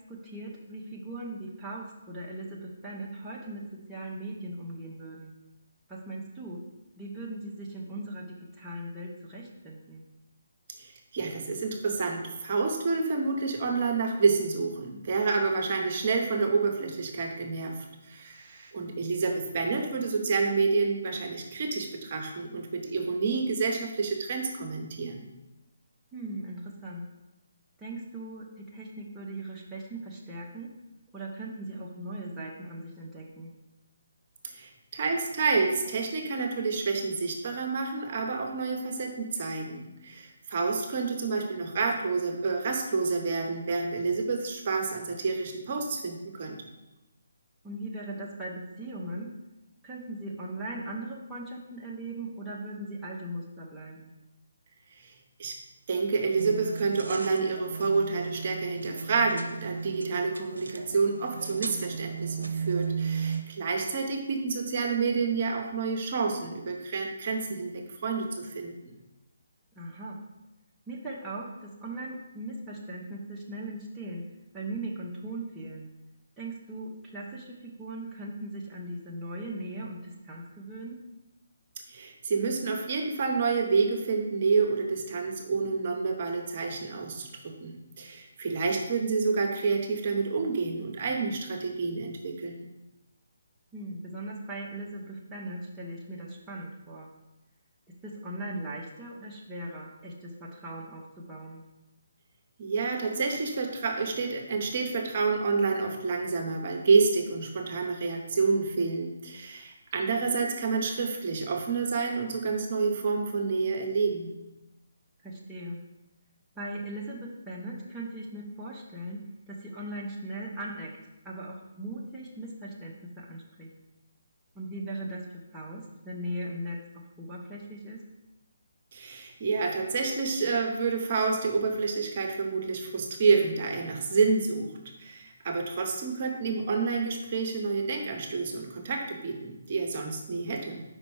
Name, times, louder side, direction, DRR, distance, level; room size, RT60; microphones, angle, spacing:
voice 1, 0.1-3.6 3.9-5.3 5.9-6.6 7.0-10.0 26.1-27.1 27.8-30.7 31.1-33.5 47.6-49.3 49.8-54.1 69.8-70.2 70.9-74.2 74.5-75.9 76.4-81.0 93.7-97.1 98.0-101.6 115.2-115.8 116.5-119.2 119.5-120.9 121.2-123.7 124.5-126.8 127.2-128.0, right 1 dB, 10° right, -6 dB, 0.9 m, -39 dB
voice 2, 10.8-25.2 34.4-46.6 55.0-55.1 55.4-55.6 55.9-68.9 81.9-92.6 102.6-114.4 128.9-134.7 135.0-140.8, right 4 dB, 45° right, 2 dB, 0.9 m, -29 dB
sound 1, 56.4-63.4, right 5 dB, 85° right, 0.6 m, -35 dB
5.2 x 4.3 x 4.7 m, 0.99 s
figure-of-eight pair, 150°, 0 cm